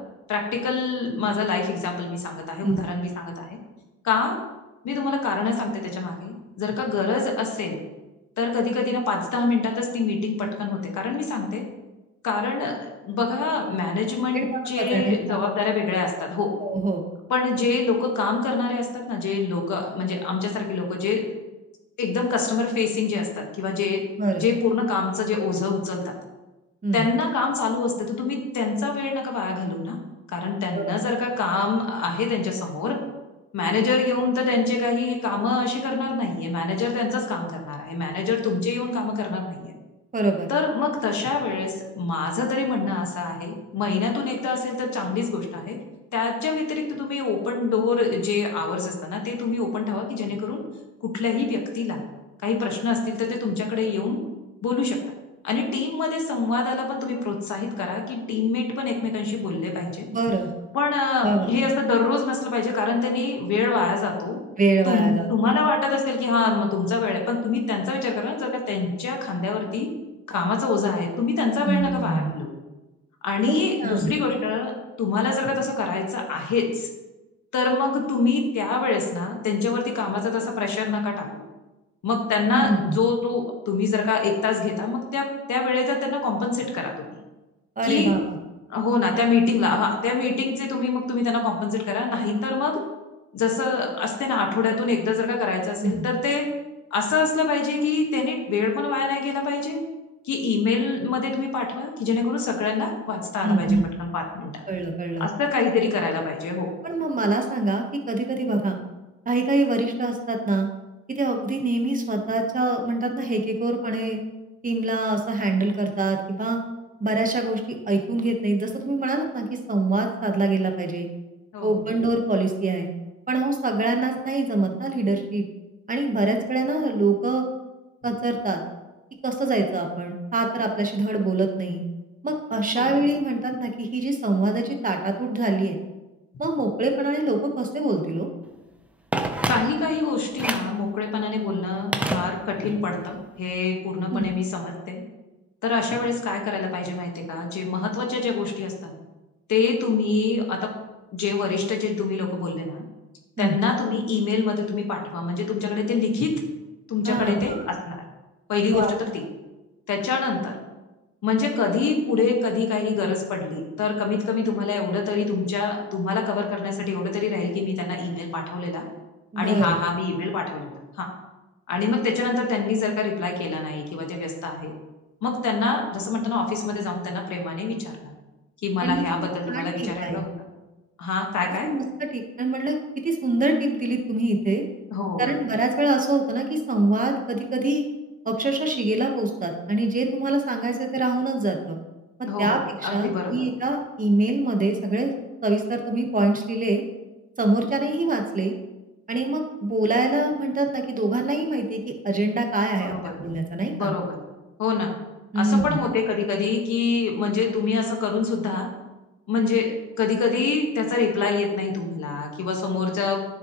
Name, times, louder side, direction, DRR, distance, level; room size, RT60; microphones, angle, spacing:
voice 1, 0.3-3.6 4.0-4.4 4.8-7.8 8.4-11.6 12.2-16.5 17.3-21.2 22.0-24.0 24.4-26.1 26.9-30.0 30.3-33.0 33.5-39.7 40.5-45.8 46.1-50.6 51.0-52.0 52.4-54.2 54.6-55.0 55.4-60.1 60.7-64.4 64.8-69.9 70.3-72.5 73.2-74.7 75.0-76.9 77.5-81.4 82.0-87.2 87.8-88.1 88.7-92.8 93.3-96.5 96.9-99.8 100.2-104.5 105.2-106.7 121.5-121.8 132.7-133.0 139.5-145.0 145.6-148.9 149.5-150.7 151.1-152.8 153.4-156.3 156.9-158.0 158.5-159.2 159.9-160.6 161.2-168.8 169.4-171.1 171.7-174.7 175.2-178.1 178.6-180.3 181.0-181.7 184.9-185.3 192.2-192.6 192.8-193.5 202.8-203.1 203.7-204.2 204.6-204.9 205.3-208.7 209.3-213.2, left 4 dB, 70° left, 2 dB, 1.6 m, -25 dB
voice 2, 14.3-15.4 16.6-17.0 24.2-24.4 26.8-27.1 30.7-30.9 40.1-40.5 60.1-60.5 61.2-61.5 64.6-65.3 71.6-72.3 73.5-74.1 82.5-83.0 87.8-88.4 95.8-96.0 103.4-103.9 104.7-105.3 106.8-108.8 109.3-110.7 111.1-114.2 114.6-116.6 117.0-121.1 121.6-122.9 123.3-125.4 125.9-127.4 128.0-128.6 129.2-131.8 132.2-135.8 136.4-138.3 144.1-144.3 153.4-153.6 157.0-157.6 158.7-158.9 169.3-169.8 178.8-179.0 179.5-180.2 181.6-182.8 183.0-184.6 185.2-187.8 188.2-191.8 192.2-195.1 195.4-196.8 197.4-198.5 199.1-203.9 205.3-205.8, right 2 dB, 25° right, 4 dB, 1.2 m, -24 dB
Telephone, 139.1-140.0 140.4-140.8 141.9-142.8 143.1-143.2, right 1 dB, 5° right, 0.7 m, -27 dB
9.9 x 6.7 x 3.0 m, 1.1 s
cardioid pair, 90°, 30 cm